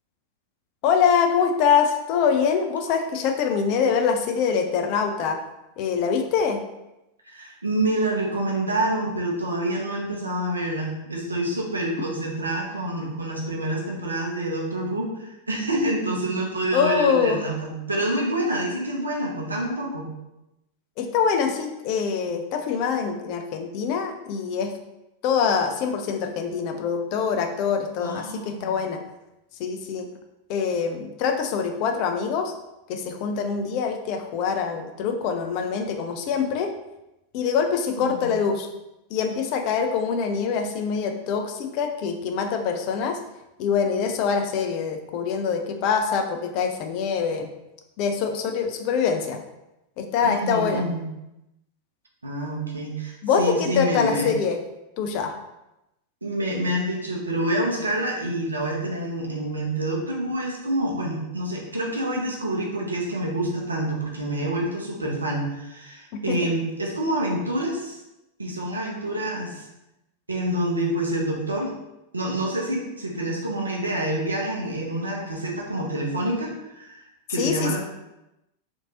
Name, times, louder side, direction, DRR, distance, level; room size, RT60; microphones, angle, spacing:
voice 1, 0.8-5.4 5.8-6.6 16.7-17.4 21.0-24.7 25.2-29.0 29.6-30.1 30.5-32.5 32.9-36.7 37.3-38.7 39.1-43.2 43.6-47.5 48.0-49.4 50.0-50.8 53.2-54.6 55.0-55.4 66.3-66.5 77.3-77.8, left 6 dB, 45° left, 5 dB, 0.4 m, -24 dB
voice 2, 7.2-20.1 28.0-28.7 38.0-38.4 50.2-51.0 52.2-54.3 56.2-68.0 68.4-69.7 70.3-71.7 72.1-77.0 77.3-77.8, right 1 dB, 80° right, -2 dB, 0.6 m, -27 dB
2.9 x 2.6 x 2.8 m, 0.92 s
figure-of-eight pair, 90°, 0 cm